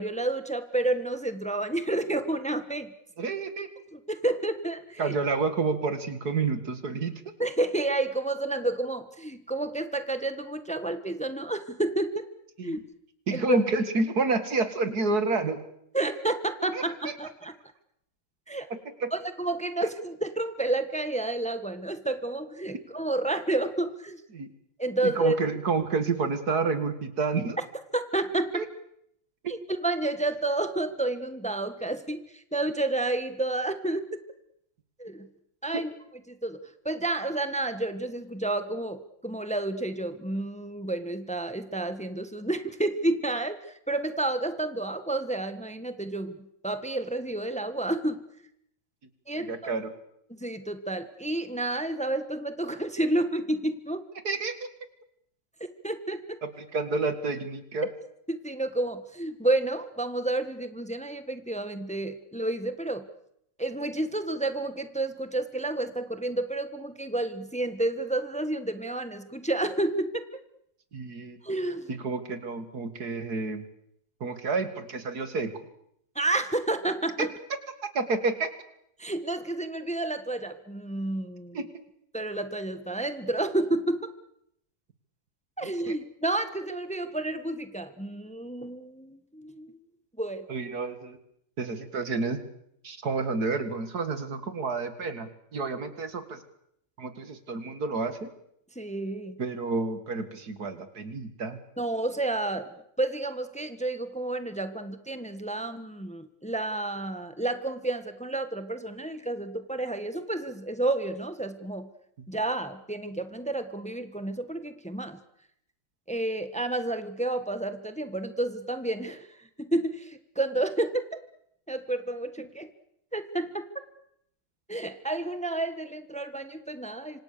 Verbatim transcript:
abrió la ducha, pero no se entró a bañar de una vez. Cayó el agua como por cinco minutos solito. Y ahí como sonando, como, como que está cayendo mucha agua al piso, ¿no? Sí. Y como que el sifón hacía sonido raro. O sea, como que no se interrumpe la caída del agua, ¿no? Está como, como raro. Sí. Entonces, y como que, como que el sifón estaba regurgitando. El baño ya todo, todo inundado casi. La ducha ya ahí toda. Ay, no, muy chistoso. Pues ya, o sea, nada, yo, yo sí escuchaba como, como la ducha y yo, mmm, bueno, está, está haciendo sus necesidades, pero me estaba gastando agua, o sea, imagínate, yo, papi, el recibo del agua. Y entonces, caro. Sí, total. Y nada, esa vez pues me tocó hacer lo mismo. Aplicando la técnica. Sino como, bueno, vamos a ver si funciona y efectivamente lo hice, pero es muy chistoso, o sea, como que tú escuchas que el agua está corriendo, pero como que igual sientes esa sensación de me van a escuchar. Y, y como que no, como que, como que, ay, porque salió seco. No, es que se me olvidó la toalla, mm, pero la toalla está adentro. No, es que se me olvidó poner música. Mm, bueno. Uy, no, esas, esas situaciones como son de vergonzosas, eso como da de pena. Y obviamente eso, pues, como tú dices, todo el mundo lo hace. Sí. Pero, pero pues igual da penita. No, o sea, pues digamos que yo digo como, bueno, ya cuando tienes la, la, la confianza con la otra persona, en el caso de tu pareja, y eso pues es, es obvio, ¿no? O sea, es como, ya tienen que aprender a convivir con eso porque ¿qué más? Eh, además es algo que va a pasar todo el tiempo, ¿no? Entonces también, cuando, me acuerdo mucho que alguna vez él entró al baño y pues nada,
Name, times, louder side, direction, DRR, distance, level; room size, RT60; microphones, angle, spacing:
voice 1, 0.0-2.9 3.9-5.1 7.4-12.2 12.6-12.8 13.3-13.6 15.9-17.5 18.5-18.7 19.1-24.2 24.8-25.4 27.9-28.6 29.5-34.1 35.0-35.3 35.6-35.9 36.3-36.6 36.8-46.4 46.6-48.2 49.3-49.5 50.3-54.0 55.8-56.4 58.3-63.0 63.6-70.2 71.4-71.9 76.1-77.3 79.0-81.7 82.1-84.1 85.6-89.8 90.2-90.5 98.7-99.4 101.8-102.7 103.0-111.9 112.3-115.2 116.1-119.3 119.6-121.1 121.7-122.7 123.1-123.7 124.7-127.2, right 2 dB, 5° left, 10 dB, 1.4 m, -30 dB
voice 2, 3.2-3.7 5.0-7.1 12.6-12.8 13.3-15.6 16.7-17.1 18.7-19.1 24.3-24.5 25.0-27.6 28.5-28.6 29.4-29.5 35.7-35.8 49.4-49.9 54.2-54.7 56.4-57.9 70.9-71.4 71.9-73.7 74.2-75.5 77.2-77.3 77.9-78.5 81.5-81.7 85.6-85.9 90.5-91.2 91.6-92.4 92.8-96.4 97.0-98.3 99.4-101.6, right 4 dB, 85° right, 10 dB, 2.7 m, -29 dB
26.5 x 26.0 x 6.9 m, 0.74 s
omnidirectional pair, 1.6 m